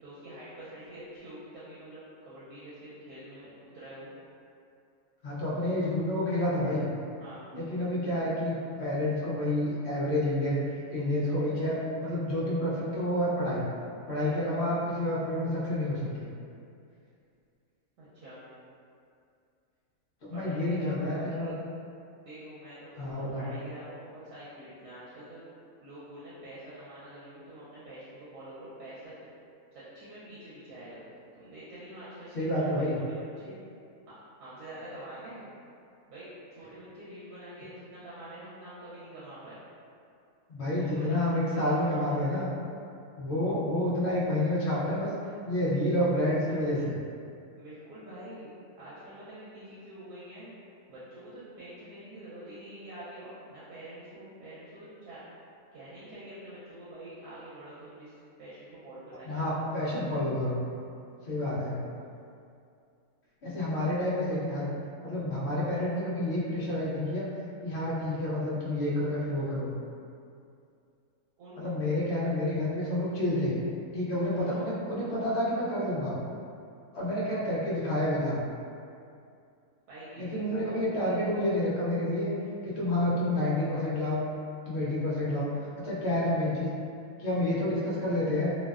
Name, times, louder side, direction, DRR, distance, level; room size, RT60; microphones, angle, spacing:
voice 1, 0.0-4.1 7.2-7.4 18.0-18.4 20.3-21.5 22.2-25.4 25.8-29.2 29.7-31.0 31.3-32.7 33.1-33.6 34.1-34.2 34.4-35.5 36.1-39.6 40.7-42.4 47.6-50.5 50.9-55.2 55.7-58.1 58.4-59.7 71.4-71.7 74.2-74.6 79.9-81.3, right 1 dB, 80° right, -11 dB, 1.1 m, -46 dB
voice 2, 5.2-6.9 7.5-10.6 10.9-13.6 14.1-16.3 20.2-21.6 23.0-23.5 32.3-33.0 40.5-42.5 43.2-45.1 45.4-47.0 59.3-60.6 61.2-61.8 63.4-64.7 65.0-67.3 67.6-69.7 71.6-73.6 73.9-76.2 76.9-78.4 80.2-82.3 82.6-84.2 84.7-85.5 85.8-86.7 87.2-88.5, left 1 dB, 60° left, -7 dB, 0.7 m, -29 dB
2.6 x 2.0 x 2.3 m, 2.4 s
omnidirectional pair, 1.6 m